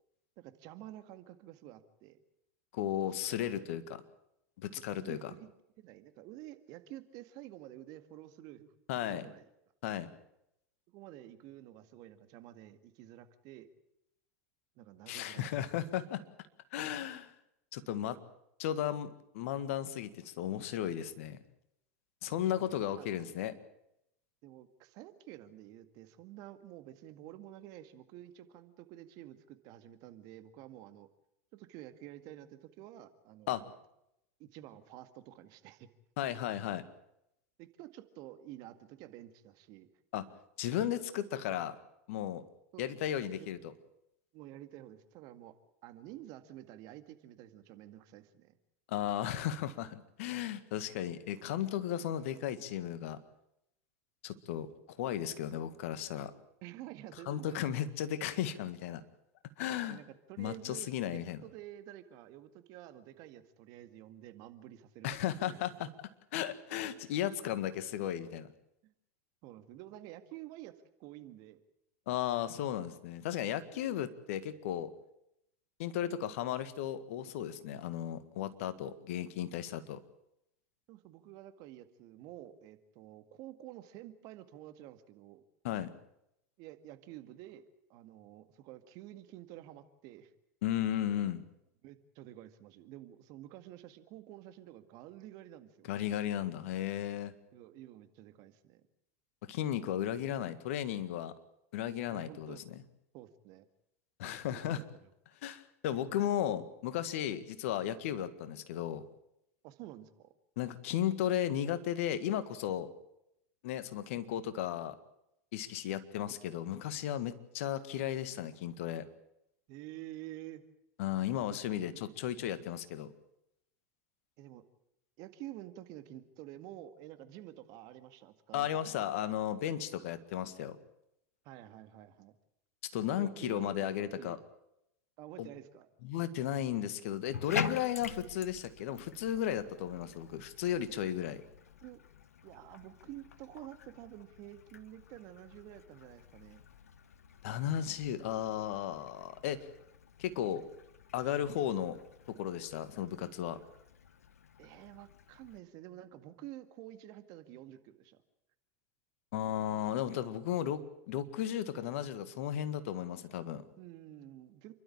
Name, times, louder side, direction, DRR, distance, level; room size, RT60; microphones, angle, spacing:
voice 1, 0.4-2.2 3.3-3.7 4.8-5.5 5.8-8.7 9.0-9.5 10.9-13.7 14.8-15.5 22.3-23.1 24.4-31.1 31.5-33.7 34.4-35.9 37.6-39.9 42.7-42.9 43.4-43.5 44.3-45.6 45.8-48.5 56.6-57.6 59.9-65.9 68.8-68.9 69.4-70.7 71.0-71.6 80.9-85.4 86.6-90.3 91.2-91.3 91.8-95.9 97.5-98.8 102.1-102.6 103.1-103.7 104.2-105.1 107.3-107.4 109.6-110.3 119.7-120.6 121.5-122.0 124.4-124.6 125.2-128.9 131.4-132.3 133.2-134.4 135.2-135.9 141.8-142.0 142.4-146.6 154.6-158.2 163.8-164.7, right 14 dB, 50° right, 11 dB, 2.0 m, -50 dB
voice 2, 2.7-3.8 4.6-5.2 8.9-9.3 9.8-10.1 15.1-16.2 16.7-17.3 17.7-18.2 18.6-21.4 22.2-23.5 33.5-33.6 36.2-36.8 40.1-40.3 40.6-41.8 42.1-42.4 42.8-43.7 48.9-53.2 54.2-54.7 55.0-56.3 57.3-59.0 59.6-60.0 60.4-61.4 65.0-65.9 66.3-68.5 72.1-74.9 75.8-80.0 85.6-85.9 90.6-91.4 95.9-97.3 99.4-101.3 101.7-102.8 104.2-104.8 105.4-109.1 110.6-112.9 113.6-115.0 115.5-119.1 121.0-123.1 128.5-130.8 132.9-134.4 135.4-135.5 136.0-141.4 147.4-149.6 150.2-150.6 151.1-152.0 152.3-153.6 159.3-160.8 161.1-163.6, left 11 dB, 65° left, 12 dB, 1.8 m, -35 dB
Bathtub (filling or washing), 137.2-155.6, left 7 dB, 80° left, 1.2 m, -46 dB
28.5 x 12.5 x 8.8 m, 0.80 s
hypercardioid pair, 90°, 8 cm